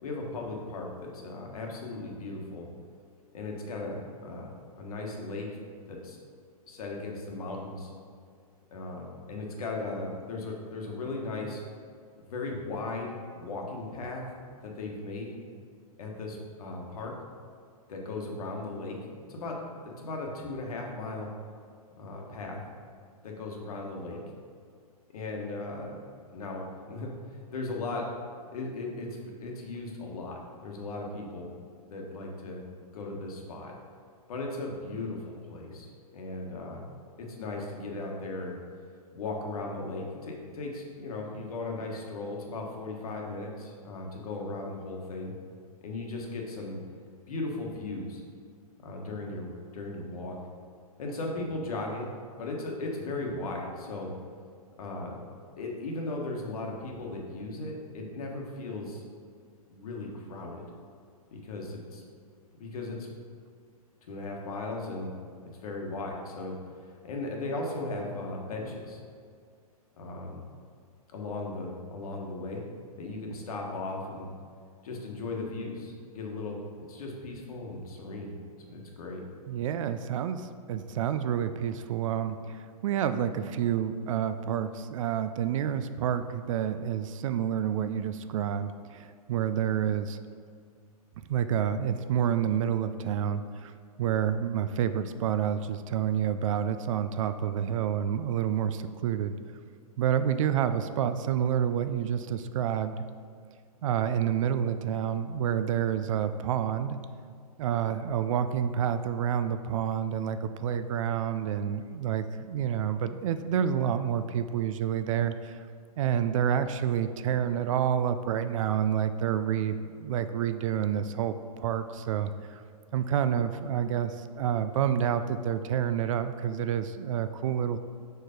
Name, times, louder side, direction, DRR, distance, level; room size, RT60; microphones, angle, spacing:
voice 1, 0.0-2.7 3.3-5.6 5.9-6.2 6.6-7.9 8.7-11.6 12.3-14.2 14.6-15.4 16.0-17.1 17.9-19.6 19.8-21.3 22.0-22.6 23.2-24.2 25.1-26.0 26.3-27.1 27.5-28.1 28.5-31.5 31.8-32.6 32.9-33.7 34.3-36.8 37.2-38.6 39.1-45.3 45.8-46.8 47.3-48.2 48.8-50.4 51.0-52.1 52.4-54.1 54.8-55.2 55.6-59.0 59.7-60.6 61.3-62.0 62.6-63.1 64.0-65.1 65.4-66.5 67.0-69.0 70.0-70.4 71.1-72.6 73.0-74.3 74.8-76.6 76.9-78.3 78.7-79.2, left 2 dB, 70° left, 0 dB, 1.3 m, -37 dB
voice 2, 79.5-90.2 91.3-93.7 94.0-99.4 100.0-103.0 103.8-107.0 107.6-115.6 116.0-122.6 122.9-127.8, right 9 dB, 55° right, 11 dB, 0.4 m, -29 dB
4.7 x 4.5 x 5.1 m, 2.1 s
hypercardioid pair, 135°, 20 cm